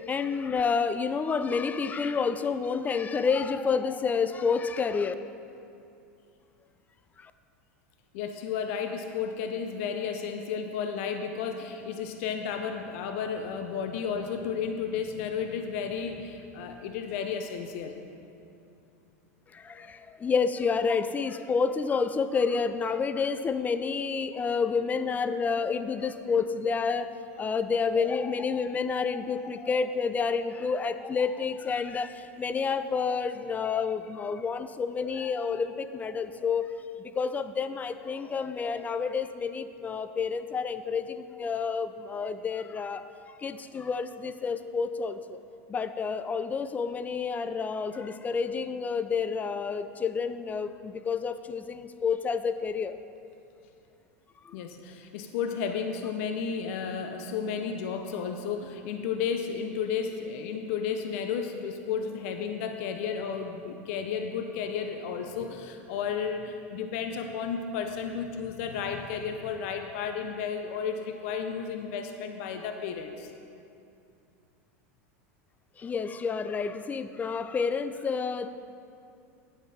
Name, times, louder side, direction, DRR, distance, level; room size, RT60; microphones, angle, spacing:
voice 1, 0.1-5.1 7.2-7.3 19.5-27.1 27.4-36.7 37.0-43.1 43.4-45.4 45.7-53.0 54.4-54.6 75.8-78.5, left 5 dB, 20° left, 11 dB, 0.4 m, -29 dB
voice 2, 8.1-18.0 19.7-19.9 54.5-73.3, left 6 dB, 65° left, 6 dB, 0.7 m, -33 dB
9.3 x 8.1 x 4.2 m, 2.6 s
hypercardioid pair, 105°, 8 cm